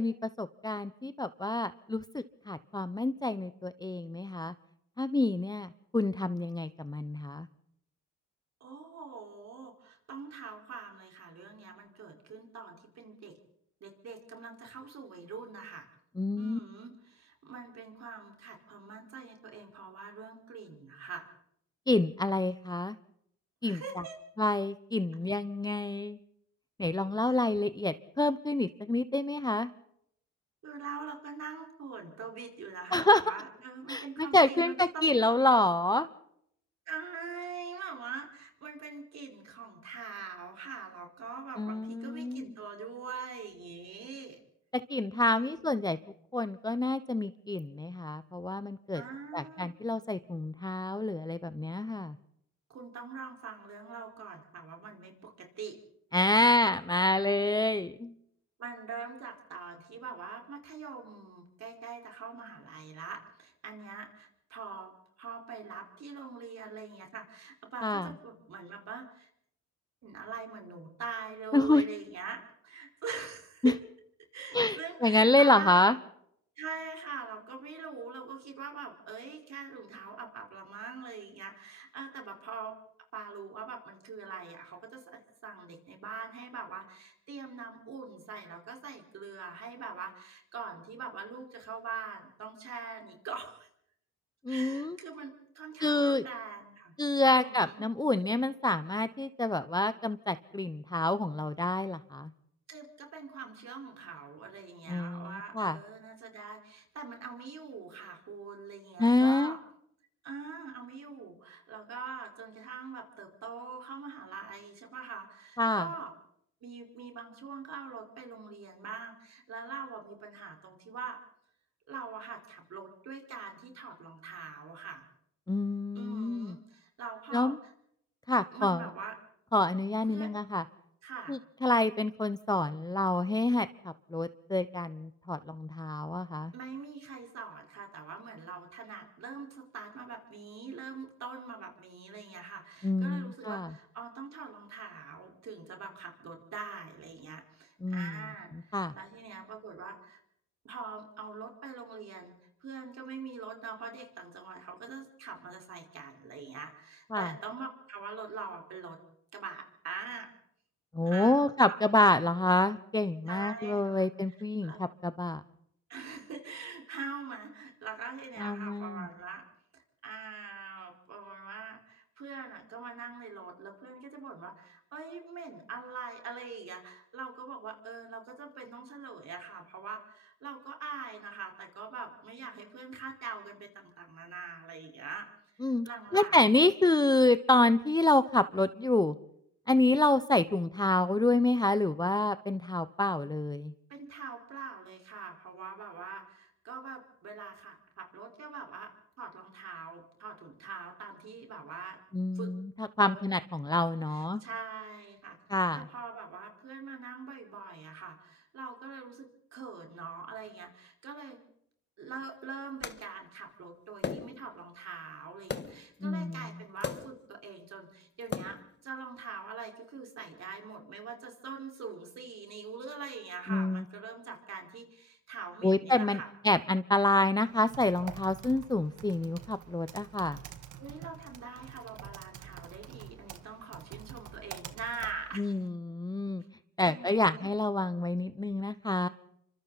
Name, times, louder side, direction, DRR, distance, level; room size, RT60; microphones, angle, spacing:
voice 1, 0.0-4.5 5.0-7.5 16.2-16.6 21.9-23.0 23.6-23.8 24.4-26.2 26.8-29.7 32.9-33.2 33.9-36.1 41.6-42.4 44.7-46.0 46.3-49.0 49.3-52.2 56.1-58.1 67.8-68.1 71.5-71.8 73.6-73.7 74.5-75.9 94.4-95.0 95.8-96.2 97.0-102.3 104.9-105.8 109.0-109.5 115.6-115.9 125.5-126.6 127.3-127.6 128.3-128.8 129.5-130.6 131.3-136.5 142.8-143.7 147.8-148.2 148.7-148.9 157.1-157.3 160.9-165.4 168.4-169.1 185.6-185.9 186.1-189.1 189.7-193.7 202.1-204.4 205.5-205.8 216.0-216.4 223.5-223.8 225.6-226.2 226.4-230.4 235.4-236.4 236.8-239.1, left 2 dB, 15° left, 13 dB, 0.9 m, -28 dB
voice 2, 8.6-13.4 13.8-15.9 16.4-21.3 23.6-24.2 27.3-27.4 30.6-35.1 36.9-44.4 45.1-45.7 48.9-49.7 52.7-55.8 56.4-56.7 58.6-69.3 70.0-73.8 74.3-75.8 76.6-82.8 83.1-93.7 94.5-96.9 97.3-97.8 102.7-109.6 110.2-116.1 116.6-121.2 121.9-125.0 125.9-127.7 128.5-129.1 130.1-130.3 131.0-131.4 136.5-150.2 150.6-159.0 159.3-160.3 161.0-161.8 163.3-164.1 164.6-164.8 165.9-169.5 169.7-185.3 185.5-186.6 193.9-202.0 202.3-202.6 203.0-203.2 204.1-205.4 205.7-211.4 212.0-226.3 230.8-235.5 236.8-237.5, right 5 dB, 60° right, 3 dB, 4.9 m, -43 dB
sound 1, 212.8-213.0 214.0-214.5 215.5-215.9 216.8-217.2 218.2-218.7, left 5 dB, 35° left, 1.6 m, -37 dB
Typing, 227.5-235.7, right 10 dB, 85° right, 1.6 m, -47 dB
29.0 x 25.0 x 4.2 m, 0.70 s
cardioid pair, 90°, 30 cm